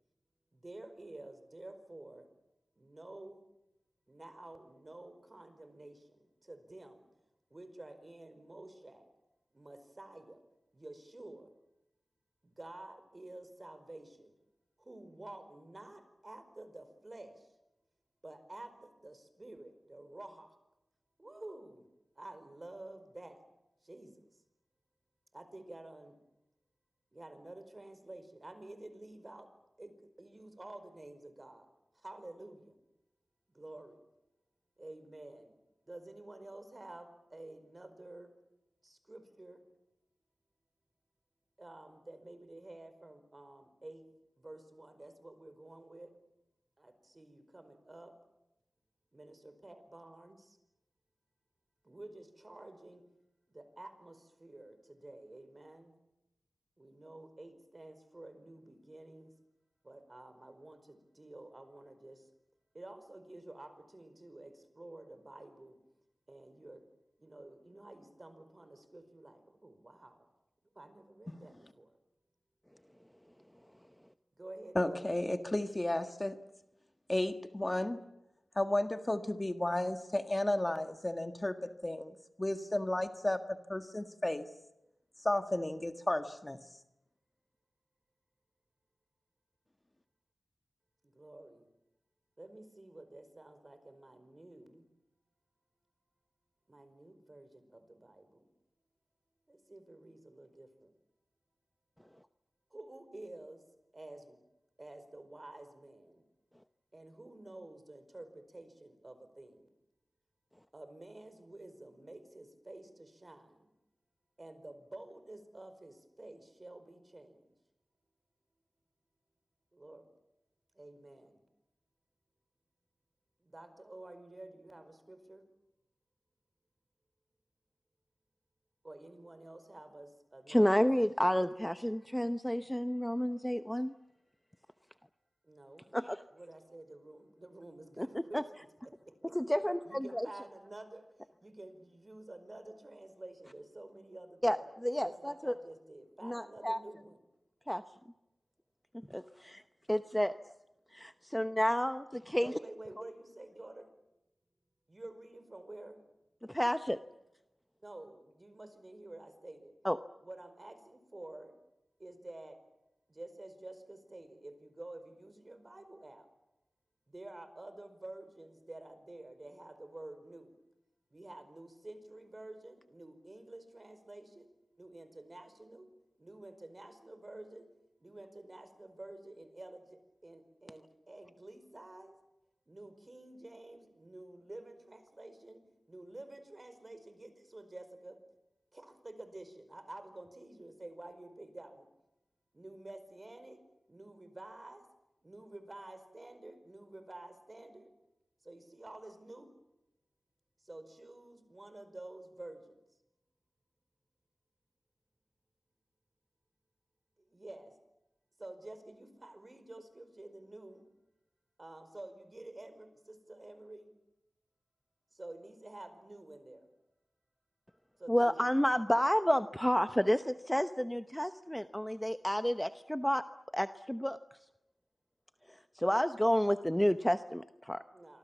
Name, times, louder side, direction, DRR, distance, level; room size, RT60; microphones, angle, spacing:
voice 1, 0.5-2.3 2.8-3.4 4.1-7.1 7.5-9.1 9.5-10.4 10.7-11.5 12.4-14.4 14.8-17.5 18.2-20.6 21.2-21.9 22.1-23.4 23.8-24.2 25.3-26.2 27.1-29.5 29.8-32.8 33.5-34.0 34.8-35.5 35.9-38.3 38.8-39.6 41.6-44.1 44.4-46.1 46.8-48.1 49.1-50.6 51.8-53.0 53.5-55.9 56.8-59.3 59.8-62.3 62.7-65.8 66.3-66.8 67.2-70.3 70.7-72.0 74.3-75.1 91.0-91.7 92.4-94.9 96.7-98.5 99.5-100.9 102.7-103.6 103.9-104.4 104.8-106.2 106.9-109.7 110.7-113.7 114.4-117.5 119.7-120.1 120.7-121.4 123.4-125.5 128.8-131.0 135.4-135.9 136.3-139.3 139.8-141.1 141.4-147.2 150.1-150.3 152.3-153.8 154.9-156.0 157.8-159.7 160.2-161.5 162.0-162.6 163.1-166.3 167.1-170.6 171.1-174.5 174.8-175.9 176.2-177.7 178.0-182.2 182.7-188.2 188.7-191.9 192.5-193.6 193.9-194.8 195.2-197.9 198.4-199.5 200.6-202.8 207.3-207.8 208.4-210.9 211.6-213.9 215.1-216.7 218.0-218.4 227.9-228.2, right 2 dB, 40° right, 10 dB, 4.8 m, -50 dB
voice 2, 74.8-76.4 77.1-78.0 78.6-83.4 83.7-84.5 85.2-86.6, left 1 dB, 25° left, 8 dB, 1.6 m, -33 dB
voice 3, 130.5-133.9 135.9-136.2 138.0-138.1 138.3-138.4 139.3-140.3 144.4-144.6 144.8-145.5 146.3-146.8 147.7-147.8 149.1-149.6 149.9-150.3 150.9-152.5 156.5-157.0 159.8-160.0 218.1-223.2 223.5-224.2 225.8-227.8, equal, 5° left, 10 dB, 0.9 m, -30 dB
27.0 x 25.0 x 7.3 m, 0.90 s
cardioid pair, 45°, 0 cm